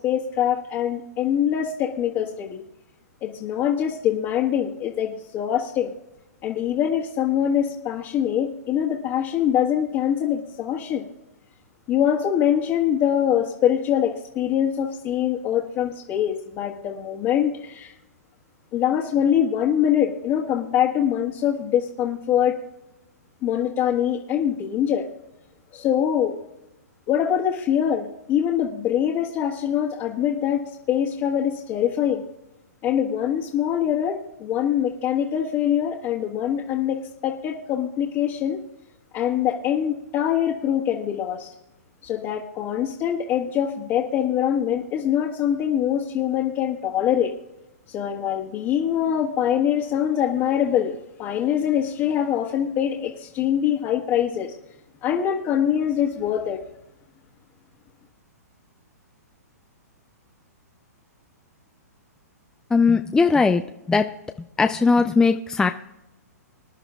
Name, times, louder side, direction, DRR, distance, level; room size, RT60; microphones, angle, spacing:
voice 1, 0.0-2.6 3.2-5.9 6.4-11.0 11.9-17.9 18.7-22.6 23.4-25.1 25.7-26.4 27.1-32.2 32.8-38.6 39.1-41.5 42.0-47.3 47.9-54.5 55.0-56.6, left 9 dB, 30° left, -2 dB, 1.6 m, -23 dB
voice 2, 62.7-63.6 63.9-64.1 64.6-65.7, left 4 dB, 5° left, 7 dB, 0.4 m, -19 dB
25.5 x 11.0 x 2.4 m, 0.94 s
hypercardioid pair, 130°, 9 cm